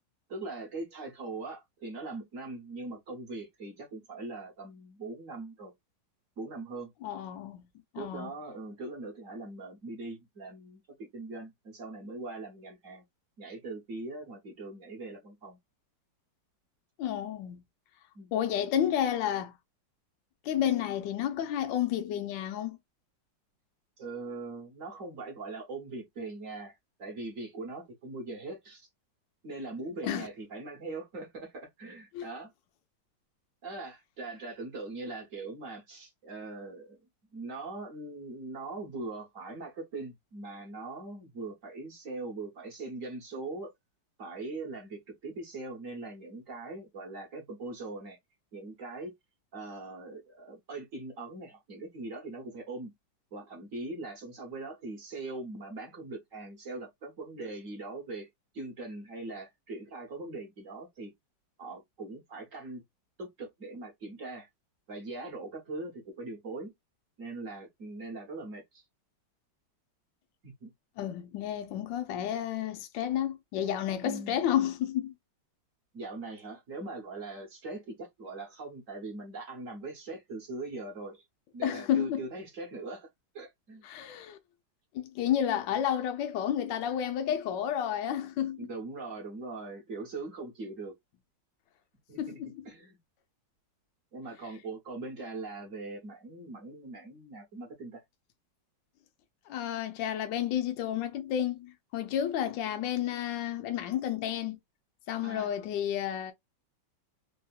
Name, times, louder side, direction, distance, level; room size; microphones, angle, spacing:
voice 1, 0.3-5.7 6.4-6.9 7.9-13.0 13.4-15.6 18.1-18.3 24.0-28.9 29.4-32.5 33.6-37.0 37.3-43.7 44.2-48.2 48.5-49.1 49.5-52.9 53.3-58.3 58.5-61.1 61.6-62.8 63.2-64.5 64.9-66.7 67.2-68.8 70.4-70.7 74.0-74.4 75.9-81.3 81.5-83.1 83.3-83.8 88.6-90.9 92.1-92.3 92.6-93.0 94.1-98.0 105.2-105.5, right 3 dB, 50° right, 1.2 m, -41 dB
voice 2, 7.0-7.7 7.9-8.3 17.0-17.6 18.3-19.5 20.4-22.8 30.0-30.3 32.1-32.3 71.0-75.1 81.6-82.2 83.8-84.4 84.9-88.6 92.2-92.5 99.5-104.6 105.1-106.3, left 10 dB, 80° left, 1.2 m, -31 dB
3.4 x 2.7 x 2.3 m
omnidirectional pair, 2.0 m